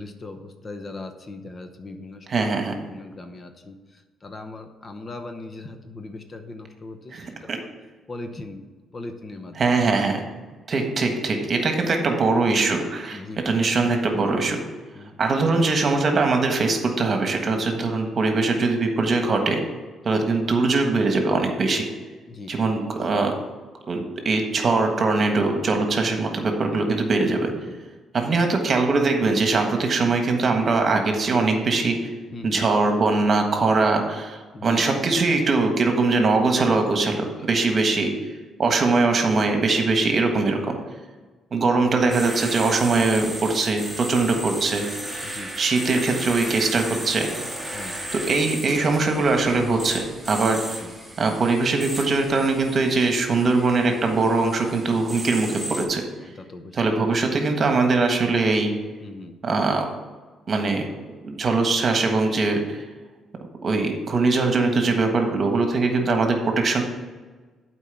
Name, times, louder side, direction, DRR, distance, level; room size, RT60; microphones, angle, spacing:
voice 1, 0.0-2.3 2.9-7.3 8.1-8.6 8.9-9.6 13.1-13.5 14.9-15.2 22.3-22.7 27.7-27.8 32.3-32.6 34.5-34.8 45.2-45.5 47.7-48.0 50.8-50.9 56.2-56.8 59.0-59.4, left 2 dB, 35° left, 6 dB, 0.8 m, -39 dB
voice 2, 2.3-2.8 7.1-7.6 9.6-10.2 10.7-14.6 15.2-19.6 20.0-21.9 22.5-23.3 23.9-27.5 28.1-32.0 32.4-38.1 38.6-40.8 41.5-44.8 45.6-47.3 48.1-50.6 51.2-56.0 56.7-58.7 59.4-59.9 60.5-60.9 61.2-62.8 63.6-66.8, right 3 dB, 45° right, 4 dB, 1.4 m, -21 dB
sound 1, 42.1-55.9, right 1 dB, ahead, 2.5 m, -35 dB
8.3 x 4.6 x 7.0 m, 1.3 s
cardioid pair, 90°, 0 cm